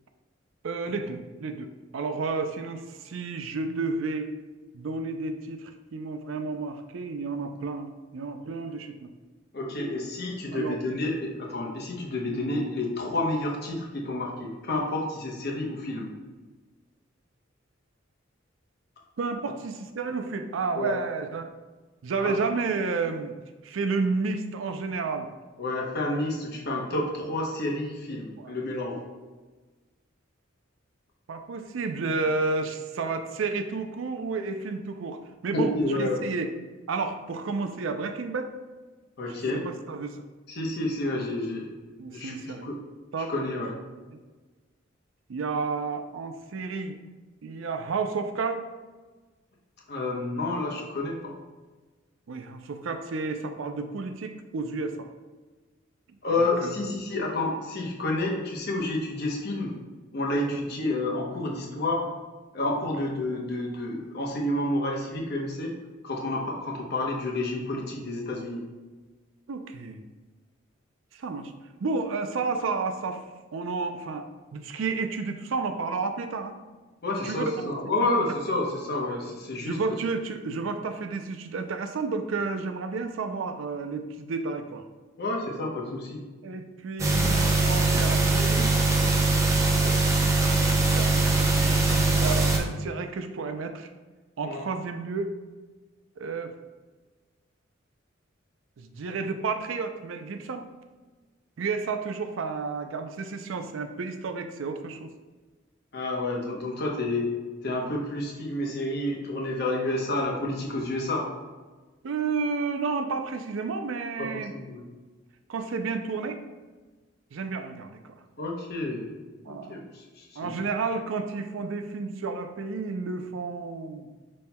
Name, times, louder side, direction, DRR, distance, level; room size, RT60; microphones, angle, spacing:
voice 1, 0.6-4.3 4.7-9.1 10.5-10.8 12.3-12.5 19.2-21.5 22.0-23.4 23.6-25.3 28.4-28.6 31.3-36.5 36.9-38.5 39.5-40.2 42.0-42.7 43.1-43.3 44.1-44.2 45.3-47.0 47.4-48.6 52.3-55.1 56.4-56.8 69.5-70.0 71.1-71.5 71.8-73.2 73.5-76.6 77.2-77.7 78.1-78.2 79.6-84.8 86.4-88.8 89.6-90.3 90.9-93.9 94.4-95.4 96.2-96.5 98.8-100.7 101.6-105.1 112.0-114.5 115.5-116.4 117.3-118.0 119.5-119.7 120.4-124.1, right 4 dB, 85° right, 7 dB, 0.4 m, -31 dB
voice 2, 9.5-16.1 20.8-20.9 22.2-22.3 25.6-29.0 35.5-36.2 39.2-39.6 40.5-41.7 42.1-42.7 43.3-43.7 49.9-51.3 56.2-59.7 60.1-62.1 62.5-65.7 66.0-68.6 77.0-80.0 85.2-86.2 94.4-94.6 105.9-107.3 107.6-111.3 114.5-114.8 118.4-119.1 119.5-120.6, left 2 dB, 55° left, -1 dB, 0.9 m, -29 dB
sound 1, 87.0-92.6, right 3 dB, 15° right, 0.6 m, -22 dB
5.3 x 4.3 x 2.2 m, 1.3 s
head